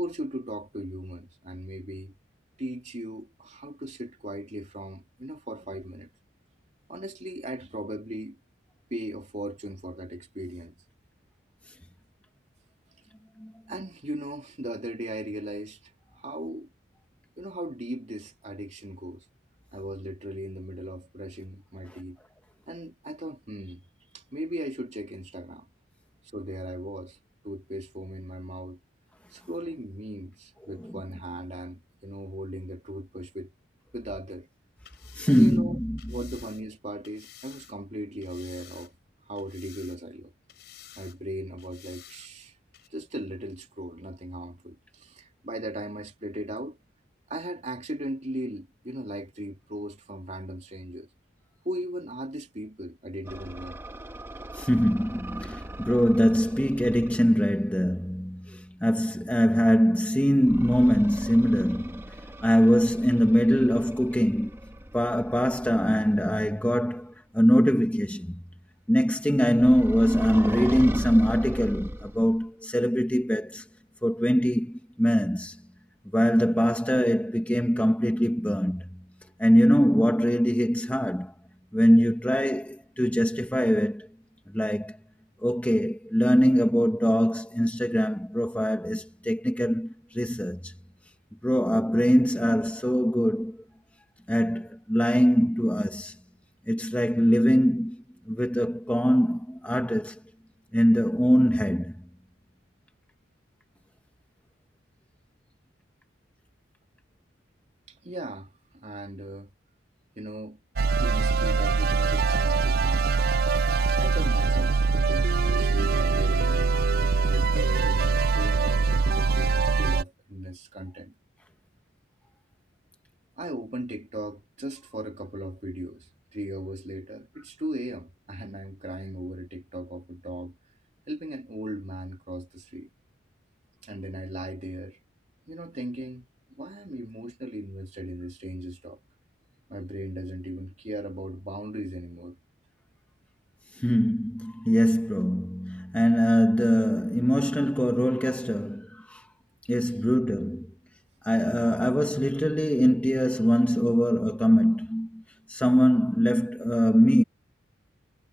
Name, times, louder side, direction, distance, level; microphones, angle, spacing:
voice 1, 0.0-2.1 2.6-6.1 6.9-8.4 8.9-10.7 13.7-16.7 17.4-19.2 19.7-22.2 22.7-23.8 24.1-25.7 26.3-27.2 27.4-28.8 29.3-33.5 33.9-34.5 35.3-35.8 36.1-38.9 39.3-40.3 41.0-42.5 42.9-46.8 47.3-51.1 51.6-53.8 107.9-109.5 110.2-110.6 111.0-113.2 114.0-116.8 117.3-121.1 123.4-130.5 131.1-132.9 133.8-135.0 135.5-136.3 136.6-139.0 139.7-142.4, right 1 dB, 35° right, 3.3 m, -37 dB
sound 1, 34.8-37.8 38.2-39.1 39.4-40.2 40.5-41.2 41.6-42.3 42.7-42.9, left 11 dB, 55° left, 5.7 m, -51 dB
voice 2, 35.1-36.0 54.5-62.1 62.4-64.6 64.9-68.4 68.9-73.6 74.0-75.6 76.1-78.9 79.4-81.3 81.7-84.1 84.5-85.0 85.4-90.7 91.4-93.6 94.3-96.2 96.7-100.2 100.7-102.0 113.5-114.0 143.7-149.3 149.7-150.7 151.2-155.2 155.5-157.2, equal, 5° left, 1.4 m, -23 dB
sound 2, 53.2-57.3 60.4-66.7 69.6-72.4, right 1 dB, 15° right, 1.6 m, -38 dB
sound 3, 110.8-120.0, right 4 dB, 50° right, 0.4 m, -23 dB
head